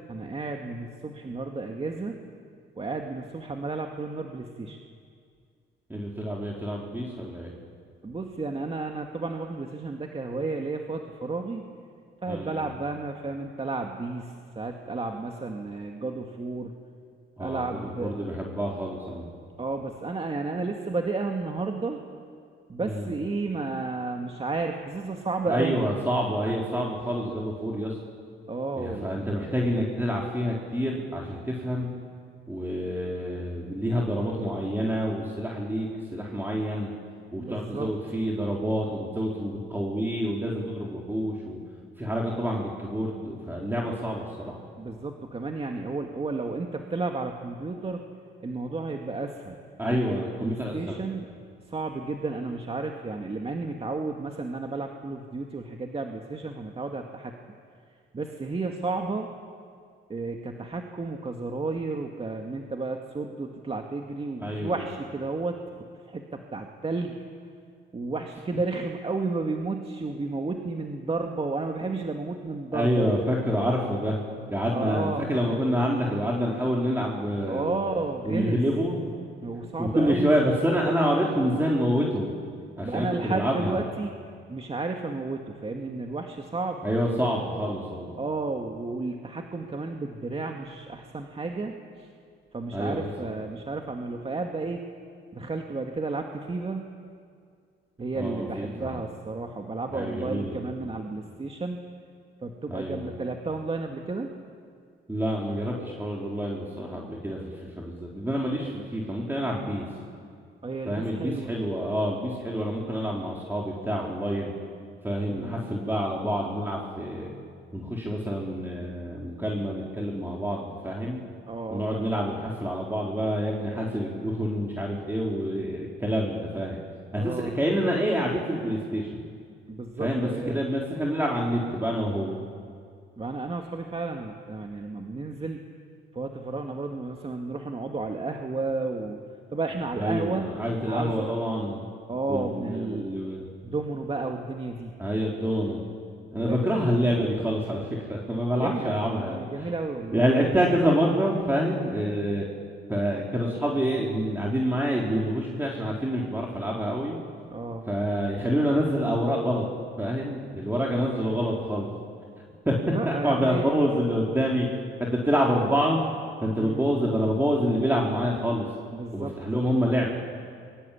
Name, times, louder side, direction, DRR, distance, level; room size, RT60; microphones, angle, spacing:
voice 1, 0.1-2.2 2.8-4.8 8.0-11.6 12.2-16.7 17.4-18.1 19.6-22.0 22.7-25.9 28.5-29.1 37.4-37.9 44.8-48.0 48.4-49.6 49.9-50.0 50.4-51.3 51.7-57.3 58.1-59.3 60.1-65.6 66.1-67.2 67.9-73.0 74.7-75.3 77.5-78.6 79.4-80.3 82.8-84.2 84.5-86.8 88.2-92.1 92.5-94.8 95.3-96.9 98.0-101.8 102.4-104.3 110.6-111.5 115.3-115.6 121.5-122.2 127.2-127.6 129.7-130.6 133.2-135.6 136.1-139.2 139.5-140.5 140.9-141.3 142.1-143.1 143.6-144.9 146.5-146.6 148.6-150.2 157.5-157.9 162.9-163.7 166.6-166.8 168.9-169.4, right 3 dB, 30° right, 3 dB, 2.1 m, -32 dB
voice 2, 5.9-7.5 12.3-12.7 17.4-19.3 22.8-23.1 25.5-28.0 28.8-31.9 32.5-36.9 37.3-41.6 42.0-44.5 49.8-51.0 64.4-64.8 72.7-74.2 74.5-77.8 78.2-79.1 79.8-82.3 82.8-83.8 86.8-88.1 92.7-93.3 98.1-99.0 99.9-100.7 102.7-103.1 105.1-109.9 110.9-114.5 115.0-117.3 117.7-121.2 121.7-126.8 127.1-129.2 130.0-132.4 140.0-141.8 142.3-143.5 145.0-145.8 146.3-149.7 150.1-152.4 152.9-157.2 157.9-159.7 160.0-161.9 162.7-162.8 163.0-164.7 165.2-166.0 166.4-168.7 169.1-170.2, equal, 10° right, -3 dB, 4.2 m, -27 dB
27.0 x 24.0 x 8.7 m, 2.2 s
cardioid pair, 90°, 20 cm